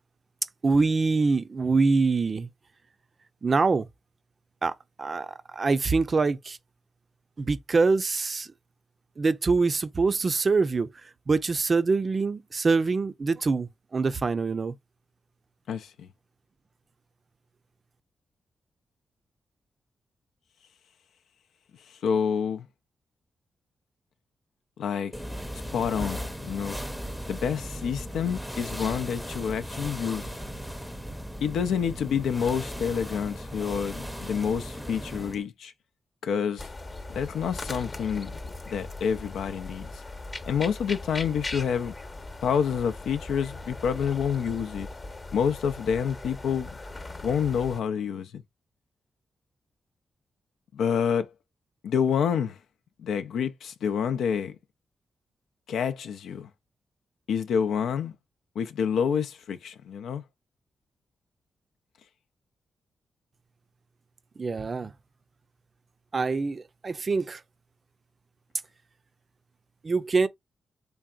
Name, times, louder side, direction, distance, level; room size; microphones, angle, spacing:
voice 1, 0.6-2.5 3.4-3.9 4.6-5.3 5.5-6.6 7.4-8.5 9.2-10.9 11.3-14.7 64.4-64.9 66.1-67.4 69.8-70.3, right 4 dB, 40° right, 0.4 m, -24 dB
voice 2, 15.7-16.1 22.0-22.7 24.8-25.1 25.7-26.8 27.3-30.3 31.4-35.7 36.2-36.7 37.1-38.3 38.7-39.9 40.5-41.9 42.4-44.9 45.3-46.7 47.2-48.4 50.7-51.3 51.8-52.6 53.0-54.5 55.7-56.5 57.3-58.1 58.6-60.2, left 7 dB, 90° left, 0.4 m, -28 dB
sound 1, 25.1-35.4, equal, 5° left, 0.6 m, -37 dB
sound 2, 36.6-47.8, left 2 dB, 35° left, 0.9 m, -39 dB
3.9 x 3.4 x 2.3 m
cardioid pair, 85°, 0 cm